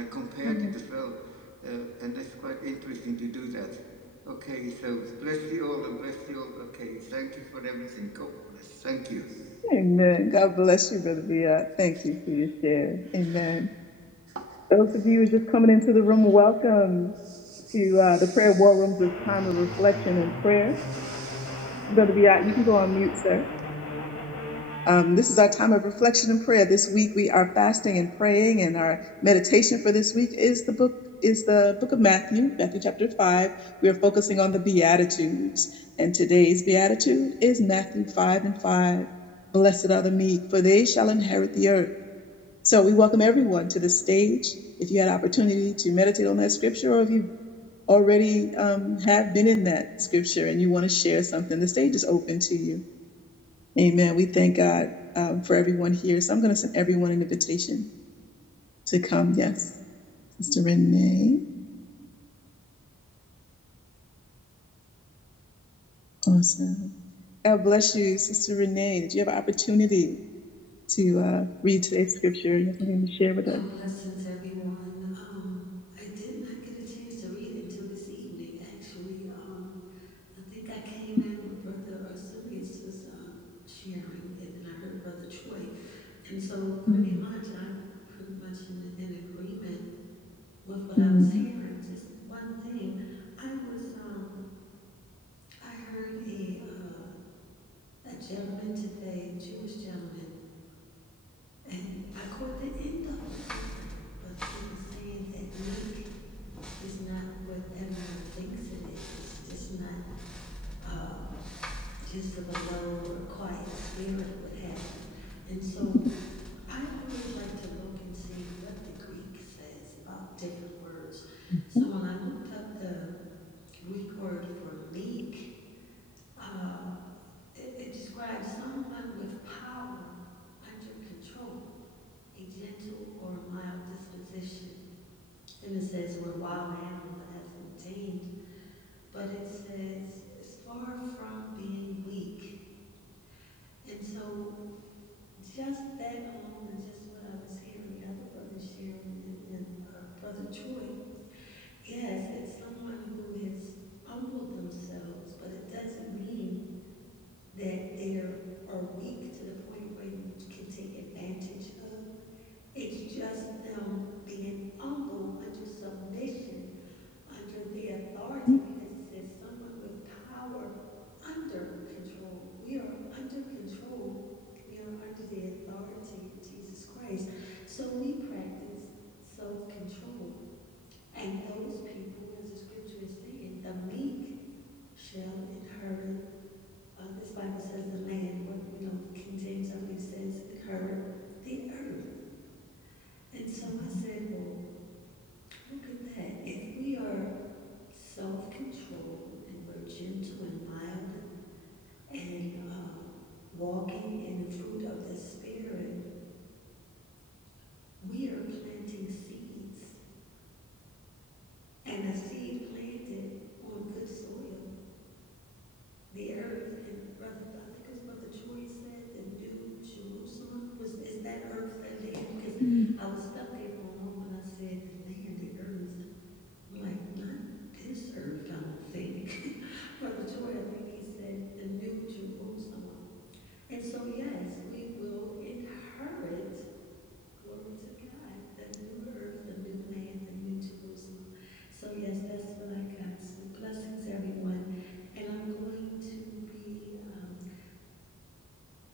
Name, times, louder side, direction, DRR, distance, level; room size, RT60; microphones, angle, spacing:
voice 1, 0.0-3.8 4.3-9.5 13.1-13.6 14.3-14.7 17.3-18.7 19.3-19.9 20.8-22.0, right 2 dB, 70° right, 3 dB, 1.8 m, -37 dB
voice 2, 9.6-13.7 14.7-17.1 17.7-20.8 21.9-23.5 24.9-30.9 31.2-33.5 33.8-35.7 36.0-39.1 39.5-41.9 42.6-47.3 47.9-52.8 53.8-54.9 55.1-57.9 58.9-59.6 60.4-61.4 66.2-66.9 67.4-70.2 70.9-73.6 86.9-87.3 91.0-91.5 121.5-121.9 168.5-168.6 222.6-222.9, left 3 dB, 25° left, 14 dB, 0.3 m, -22 dB
sound 1, 19.0-25.1, left 1 dB, 85° left, 3.2 m, -35 dB
voice 3, 70.7-71.0 73.4-75.7 75.9-89.8 90.6-94.4 95.6-97.2 98.0-100.3 101.6-106.0 106.8-110.0 110.8-111.4 112.0-116.0 116.7-123.2 123.8-125.5 126.4-127.0 127.5-130.2 130.6-131.7 132.3-134.9 135.6-138.8 139.1-142.5 143.3-143.6 143.8-144.5 145.3-150.9 151.3-153.7 154.0-156.6 157.5-158.4 158.6-162.0 162.3-170.7 171.2-174.2 174.7-178.8 179.2-180.4 181.1-184.3 185.0-186.2 187.0-191.0 191.4-192.0 192.8-194.6 195.6-197.3 197.9-201.3 202.1-206.0 208.0-209.9 211.8-213.3 213.6-214.7 216.1-225.9 226.7-227.4 227.7-233.1 233.4-236.6 237.4-247.7, left 1 dB, 40° left, -4 dB, 5.0 m, -41 dB
sound 2, 101.8-119.6, equal, 5° left, 1.1 m, -44 dB
27.5 x 11.5 x 3.9 m, 2.2 s
head